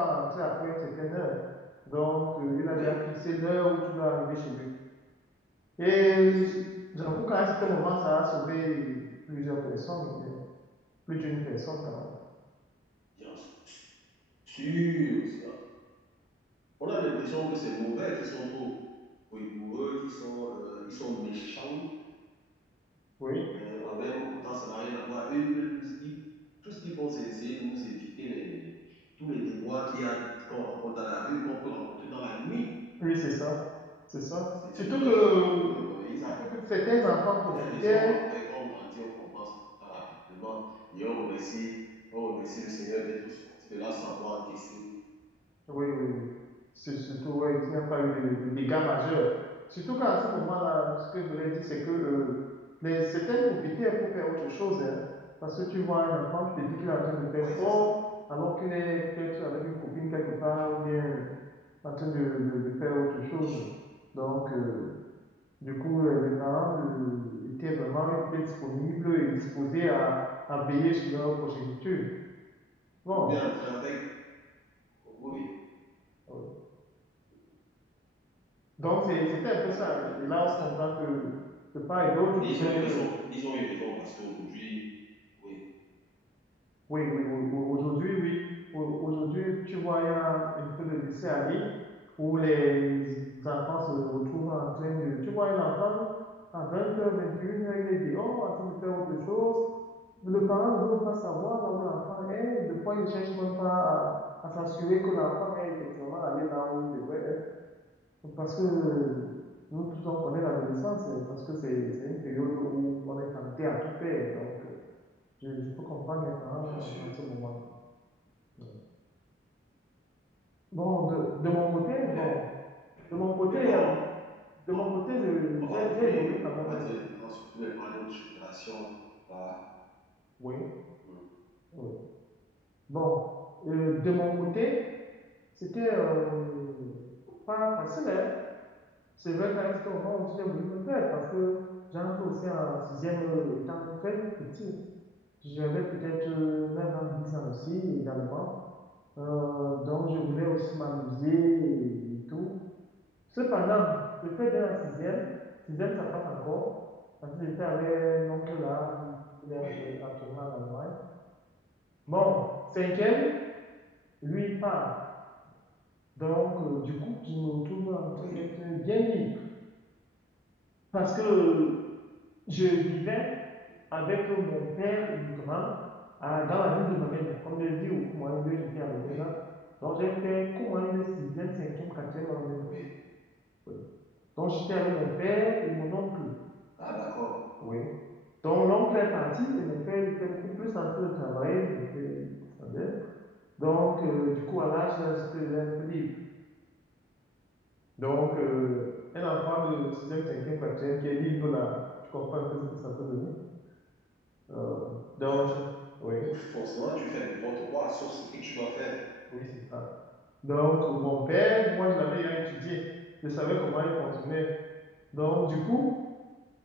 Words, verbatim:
Ça, après, c'est une heure. Donc, il a déjà fixé l'heure où tu dois arriver chez lui. Et j'avoue qu'à un certain moment, ça a sauvé plusieurs personnes, plus d'une personne quand même. Bien sûr. On a l'impression que c'est mauvais, qu'ils sont trop rigoureux, qu'ils sont, euh, ils sont méchants. Oui. Euh, en même temps, ça n'a rien à voir. Eux, tout ce qu'ils font, c'est essayer de nous éviter les, tous les déboires qu'il y a qu'on rencontre dans la rue, qu'on peut rencontrer dans la nuit. Oui, c'est ça. C'est ça. Surtout que, euh, que certains enfants profitaient. Quand on grandit, on commence rapidement. Et on remercie, on remercie le Seigneur d'être sorti de là sans avoir encaissé. Oui, oui. C'est surtout, ouais, il n'y a pas eu de dégâts majeurs. Surtout qu'à ce moment-là, ce que je voulais dire, c'est que le, les, certains profitaient pour faire autre chose. Hein, parce que tu vois un enfant, tu te dis qu'il est en train de faire sport, alors qu'il est peut-être avec une copine quelque part, ou bien en train de, de, de faire autre chose. Donc, euh, du coup, les parents euh, étaient vraiment disponibles et disposés à, à veiller sur leur progéniture. Bon. Bien, avec. Oui. Oui. Donc, c'était un peu ça. Et là, on comprend que de part et d'autre. Ils ont eu raison, ils ont eu raison parce qu'aujourd'hui, oui. Oui, oui, aujourd'hui, oui. Aujourd'hui, tu vois, il y a un peu de lycée à aller où les enfants se retrouvent en train de. Tu vois, un enfant, à vingt heures, vingt et une heures, il est dehors, en train de faire autre chose. Le parent ne veut pas savoir là où l'enfant est, de fois il ne cherche même pas à, à s'assurer que l'enfant est effectivement allé là où il devrait être. Parce que nous tous on connaît l'adolescence, parce que c'est une période où on est tenté à tout faire. Donc, je, je peux comprendre les parents en ce moment. Bon, de, de mon côté, bon, de mon côté, de mon côté, j'ai évolué quand même. En fait, surtout les parents de génération, oui. Oui. Bon, euh, de mon côté, c'était euh, pas facile. Hein? C'est vrai qu'à un certain moment, on s'est voulu le faire parce que j'entre aussi en sixième étant très petit. J'avais peut-être neuf ans, dix ans aussi également. Euh, donc, je voulais aussi m'amuser et tout. Cependant, le fait d'être en sixième, sixième, ça passe encore. Parce que j'étais avec un oncle là. Il est actuellement en Allemagne. Bon, cinquième, lui il part. Donc, euh, du coup, je me retrouve en train d'être bien libre. Parce que je vivais avec mon père uniquement dans la ville de ma mère. Comme je l'ai dit, moi, j'étais à la maison. Donc, j'ai fait comment il est sixième, cinquième, quatrième à la maison. Donc, j'étais avec mon père et mon oncle. Ah, d'accord. Oui. Donc l'oncle est parti et mon père était beaucoup plus en train de travailler, donc euh, du coup à l'âge j'étais un peu libre. Donc euh, un enfant de sixième, cinquième, quatrième qui est libre là, tu comprends un peu ce que ça peut donner. Euh, donc, oui. Forcément tu fais n'importe quoi sur ce que tu dois faire. Oui, c'est ça. Donc mon père, moi je l'avais étudié, je savais comment il fonctionnait. Donc du coup,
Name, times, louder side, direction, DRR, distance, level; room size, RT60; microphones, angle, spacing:
voice 1, 0.0-1.3 1.9-2.9 3.2-4.6 5.8-6.6 6.9-10.4 11.1-12.1 23.2-23.4 23.8-24.1 33.0-33.6 34.1-34.5 34.7-35.7 36.4-37.5 37.8-38.2 45.7-46.3 46.8-49.3 49.7-52.4 52.8-55.0 55.4-57.9 58.3-61.3 61.8-63.7 64.1-64.9 65.6-70.1 70.5-72.1 73.0-73.3 76.3-76.4 78.8-81.3 81.9-83.1 86.9-88.4 88.7-91.6 92.2-96.1 96.5-99.5 100.2-104.1 104.4-107.4 108.4-109.4 109.7-114.8 115.4-117.6 118.6-118.7 120.7-122.4 123.1-123.9 124.7-126.9 130.4-130.7 131.7-132.0 132.9-133.2 133.6-134.7 135.7-137.1 137.5-138.3 139.2-141.5 141.9-144.2 144.6-144.7 145.4-148.5 149.2-152.5 153.3-155.2 155.7-156.6 157.2-159.1 159.4-160.9 162.1-162.4 162.7-163.3 164.2-164.9 166.2-169.3 170.9-171.8 172.5-173.3 173.9-175.7 176.2-179.3 179.8-182.7 183.7-183.8 184.4-186.3 187.6-187.9 188.4-192.3 192.6-192.9 193.6-196.0 198.0-201.8 202.1-203.3 204.5-205.7 206.0-206.3 209.3-209.8 210.4-212.8 213.2-214.5 215.1-215.8, equal, 10° left, -6 dB, 0.6 m, -30 dB
voice 2, 2.7-3.0 7.0-7.1 7.6-7.7 13.2-13.8 14.5-15.5 16.8-18.7 19.3-21.9 23.5-26.1 26.6-28.8 29.2-32.7 34.6-36.4 37.5-39.5 39.8-40.6 40.9-45.0 57.4-57.7 63.5-63.6 73.1-73.9 75.0-75.5 79.6-80.2 80.4-80.7 82.4-84.9 85.4-85.6 116.6-117.2 122.0-122.3 123.0-123.1 123.5-123.9 124.7-124.8 125.6-128.9 129.3-129.6 131.0-131.2 159.5-159.9 168.1-168.5 173.7-173.8 178.9-179.2 182.6-182.9 186.8-187.4 205.2-205.4 206.2-209.0, right 2 dB, 40° left, -9 dB, 1.0 m, -36 dB
2.9 x 2.0 x 3.4 m, 1.3 s
head